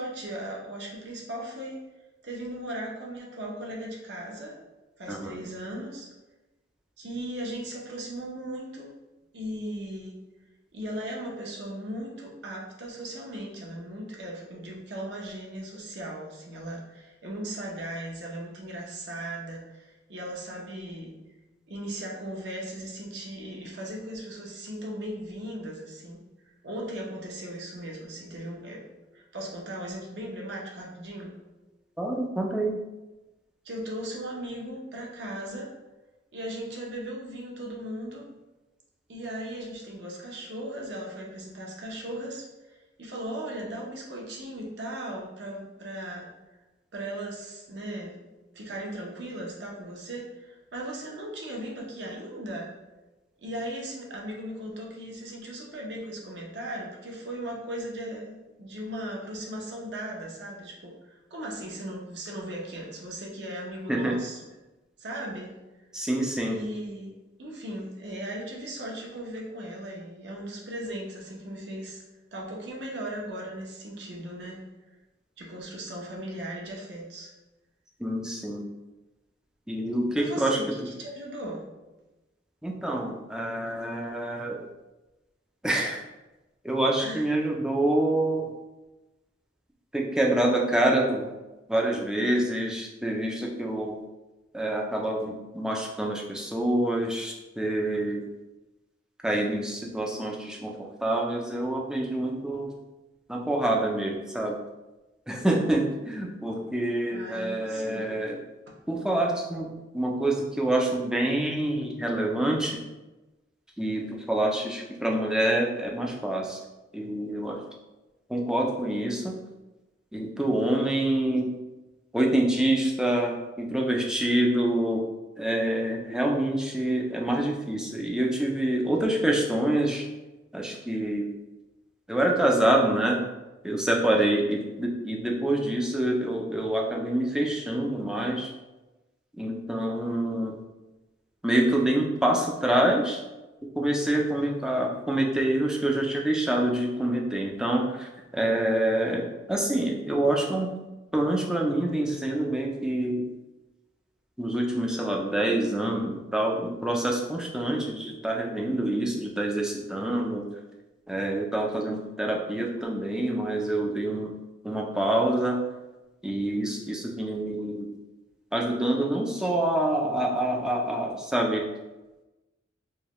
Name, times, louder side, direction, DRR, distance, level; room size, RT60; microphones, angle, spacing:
voice 1, 0.0-1.8 2.2-4.6 5.0-6.1 7.0-9.0 9.3-10.2 10.7-21.2 21.7-26.2 26.6-28.8 29.1-31.4 33.6-35.7 36.3-38.3 39.1-46.3 46.9-48.2 48.5-52.7 53.4-64.4 65.0-65.5 66.5-72.0 72.3-74.6 75.4-77.3 80.2-81.6 87.0-87.3 107.1-108.2 108.7-108.8, right 1 dB, 60° right, -2 dB, 0.8 m, -37 dB
voice 2, 5.1-5.5 32.0-32.8 63.9-64.2 65.9-66.6 78.0-78.7 79.7-80.6 82.6-84.6 85.6-86.0 86.6-88.5 89.9-91.3 91.7-94.0 94.5-98.2 99.2-102.7 103.3-104.6 105.3-108.4 108.9-112.8 113.8-116.6 116.9-117.6 118.3-119.3 120.1-121.5 122.1-125.1 125.4-130.0 130.5-131.3 132.1-133.2 133.6-138.5 139.4-140.5 141.4-143.2 143.8-150.7 151.1-153.3 154.4-160.5 161.1-164.3 164.6-165.6 166.2-167.9 168.5-171.6, right 1 dB, 5° right, -1 dB, 0.4 m, -26 dB
4.6 x 2.2 x 3.0 m, 1.1 s
head